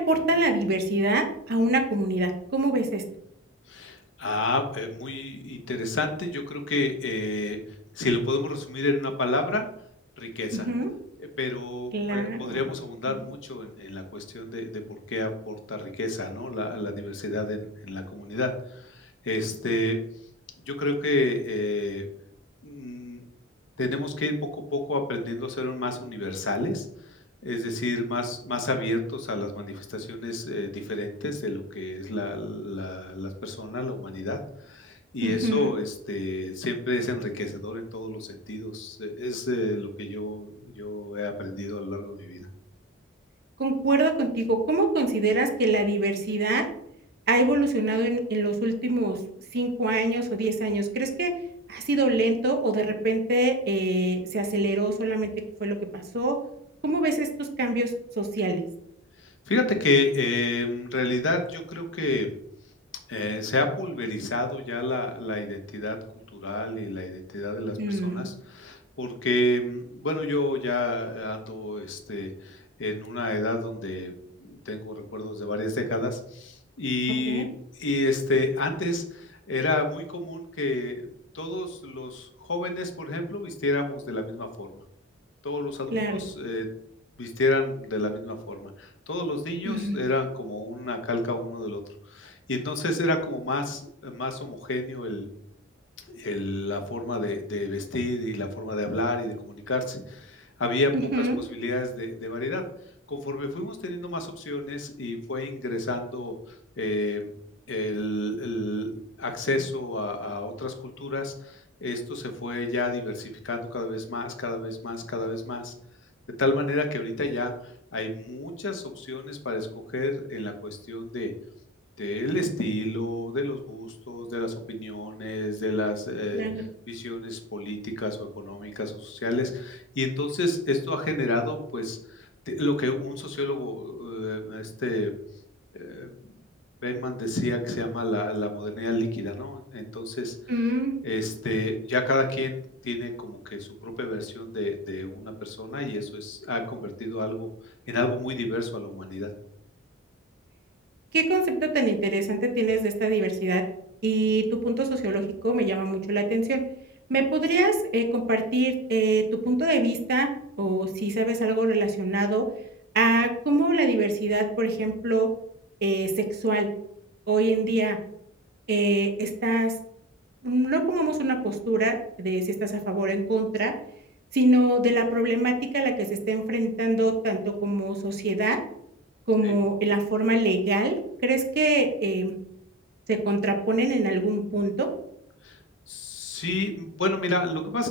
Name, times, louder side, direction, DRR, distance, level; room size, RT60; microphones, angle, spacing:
voice 1, 0.0-3.0 10.5-10.9 11.9-12.6 13.1-13.2 35.2-35.7 43.6-46.6 47.3-49.2 49.5-51.3 51.7-55.3 55.6-56.4 56.8-57.3 57.6-58.6 67.8-68.3 77.3-77.5 85.9-86.2 89.6-90.0 100.9-101.4 126.3-126.6 140.5-140.9 151.1-153.6 154.0-156.6 157.1-160.3 160.6-162.4 162.9-165.3 165.8-166.7 167.3-168.0 168.7-169.7 170.4-173.7 174.3-178.6 179.3-181.0 181.2-182.3 183.1-184.9, right 2 dB, 55° right, 6 dB, 0.9 m, -24 dB
voice 2, 3.7-7.6 7.9-9.7 10.2-10.7 11.2-20.0 20.7-22.1 22.6-23.2 23.8-34.4 34.6-42.5 59.2-62.3 63.1-66.0 66.3-74.1 74.4-77.5 77.7-81.1 81.3-84.8 85.4-86.7 87.2-91.8 92.1-95.3 96.1-102.6 103.1-107.3 107.7-108.9 109.2-115.7 116.4-117.5 117.9-121.3 122.0-135.1 135.7-136.2 136.8-140.3 141.0-147.5 147.9-149.3 179.4-179.5 185.4-185.6 185.9-187.9, left 2 dB, 65° left, 6 dB, 0.9 m, -30 dB
6.2 x 4.1 x 4.0 m, 0.72 s
head